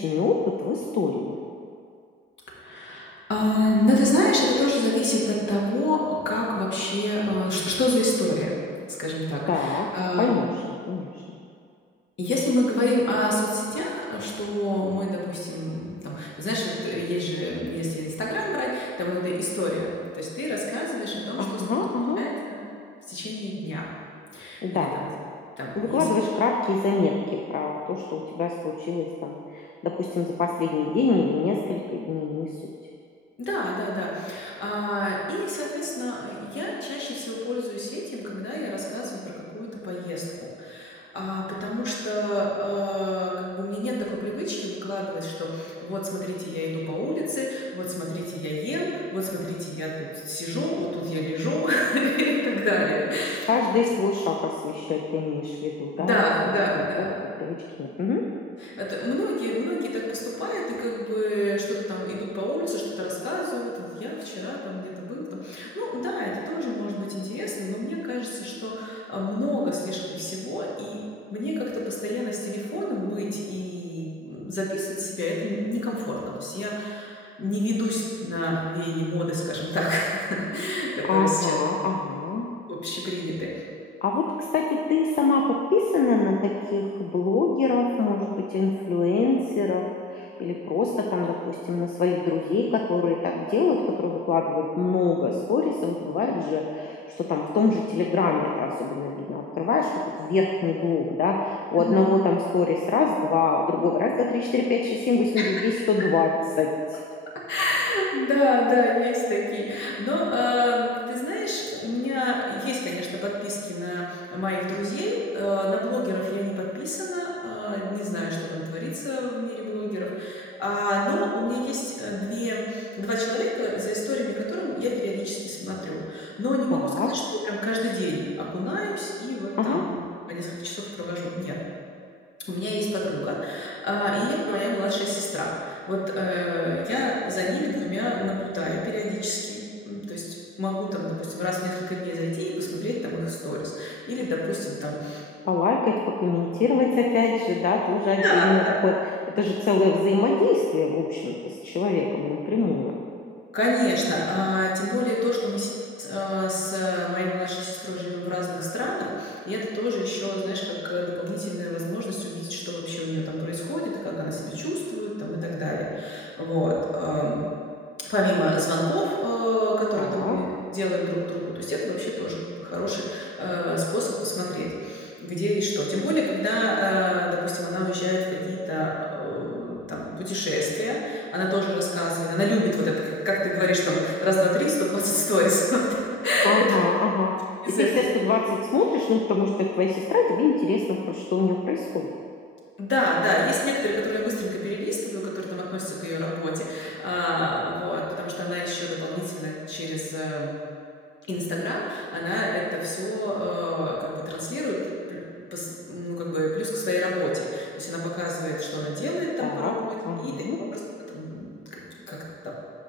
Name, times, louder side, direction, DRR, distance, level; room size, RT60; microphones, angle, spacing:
voice 1, 0.0-1.4 9.5-9.9 10.2-10.5 10.9-11.2 21.4-22.2 24.6-24.9 25.7-27.1 27.5-32.5 53.5-56.1 56.8-56.9 57.4-58.2 81.1-82.5 84.0-89.8 90.1-106.3 106.5-107.0 126.7-127.1 129.6-129.8 145.4-145.9 146.2-148.9 149.4-153.0 170.0-170.4 186.4-187.3 187.8-192.1 209.4-209.7 210.1-210.6, left 4 dB, 50° left, 2 dB, 0.5 m, -24 dB
voice 2, 2.5-8.5 8.9-10.3 12.2-21.8 22.1-22.6 23.1-23.8 24.3-25.0 25.6-26.0 33.4-40.2 40.6-53.6 56.0-57.1 58.6-71.0 71.3-81.6 82.7-83.6 101.8-102.0 105.3-105.5 107.5-130.0 130.3-131.5 132.5-145.2 148.2-148.8 153.5-155.7 156.0-167.4 168.0-170.4 170.7-186.8 187.6-187.9 188.2-188.3 192.8-200.5 201.3-204.8 205.1-205.2 205.5-210.8 211.1-211.4 211.7-211.8 212.1-212.2 212.4-212.5, left 1 dB, 65° left, -3 dB, 1.6 m, -27 dB
6.4 x 5.0 x 3.9 m, 2.3 s
cardioid pair, 90°, 20 cm